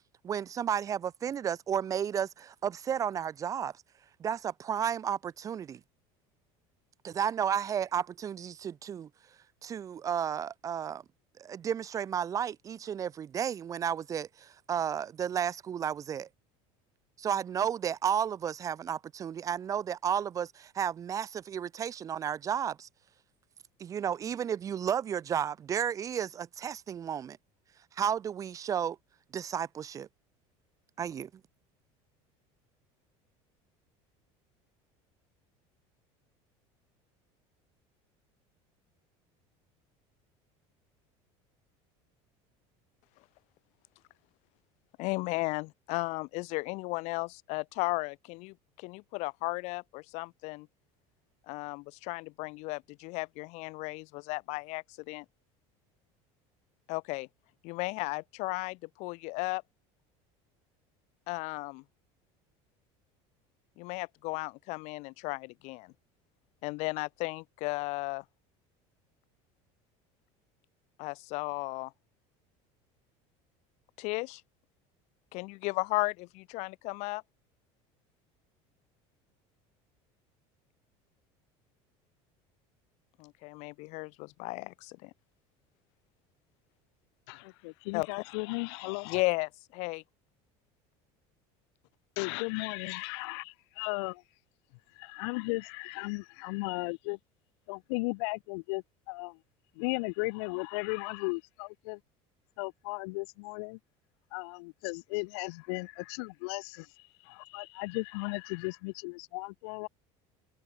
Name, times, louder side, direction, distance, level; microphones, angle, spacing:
voice 1, 0.2-3.7 4.2-5.8 7.0-9.1 9.6-11.0 11.4-16.3 17.2-22.9 23.8-27.4 28.0-29.0 29.3-30.1 31.0-31.3, right 8 dB, 25° right, 1.6 m, -32 dB
voice 2, 45.0-50.7 51.5-55.2 56.9-57.3 57.6-59.6 61.3-61.8 63.8-65.9 66.6-68.2 71.0-71.9 74.0-74.4 75.3-77.2 83.2-85.1 87.9-88.1 89.0-90.0, left 25 dB, 55° left, 2.9 m, -35 dB
voice 3, 87.3-89.2 92.2-94.2 94.9-97.2 97.7-99.4 99.8-102.0 102.6-103.8 104.3-109.9, left 30 dB, 80° left, 1.1 m, -36 dB
cardioid pair, 175°, 14 cm